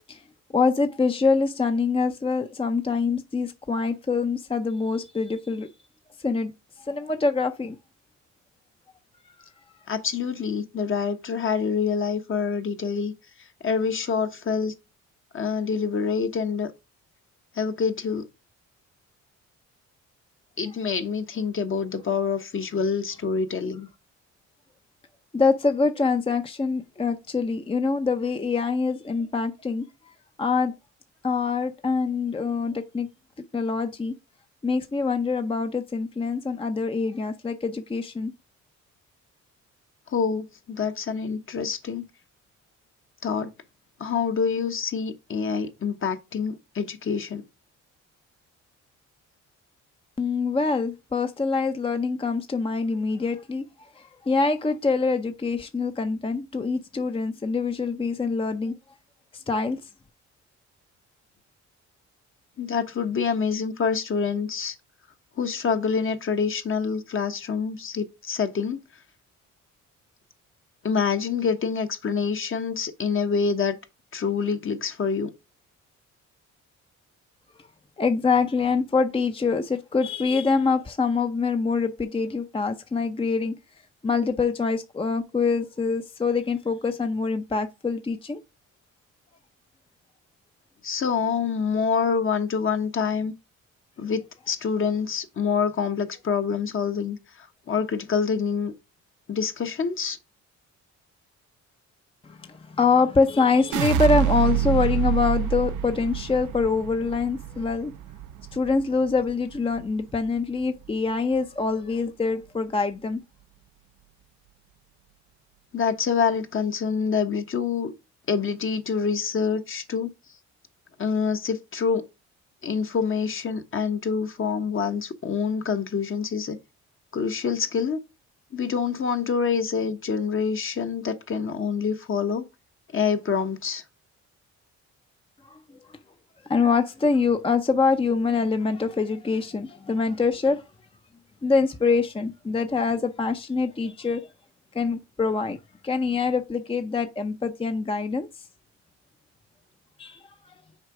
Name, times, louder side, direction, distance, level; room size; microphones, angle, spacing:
voice 1, 0.5-5.7 6.2-6.5 6.8-7.8 25.3-29.8 30.4-30.7 31.2-33.1 33.5-34.1 34.6-38.3 50.2-53.6 54.0-58.7 59.3-59.8 78.0-83.5 84.0-88.4 102.2-107.9 108.5-113.2 135.4-135.6 136.5-140.6 141.4-144.2 144.7-145.6 145.8-148.3 150.0-150.2, left 4 dB, 20° left, 0.6 m, -25 dB
voice 2, 9.9-13.1 13.6-14.7 15.3-16.7 17.5-18.3 20.6-23.9 40.1-42.1 43.2-43.5 44.0-47.4 62.6-64.8 65.4-68.8 70.8-73.8 74.1-75.3 90.8-93.3 94.0-98.7 99.3-100.2 115.7-117.9 118.3-120.1 121.0-122.0 122.6-126.6 127.1-128.0 128.5-132.5 132.9-133.8, left 6 dB, 45° left, 1.1 m, -26 dB
sound 1, 103.7-109.9 110.3-110.9, right 10 dB, 80° right, 0.6 m, -27 dB
6.5 x 4.5 x 4.8 m
cardioid pair, 90°, 30 cm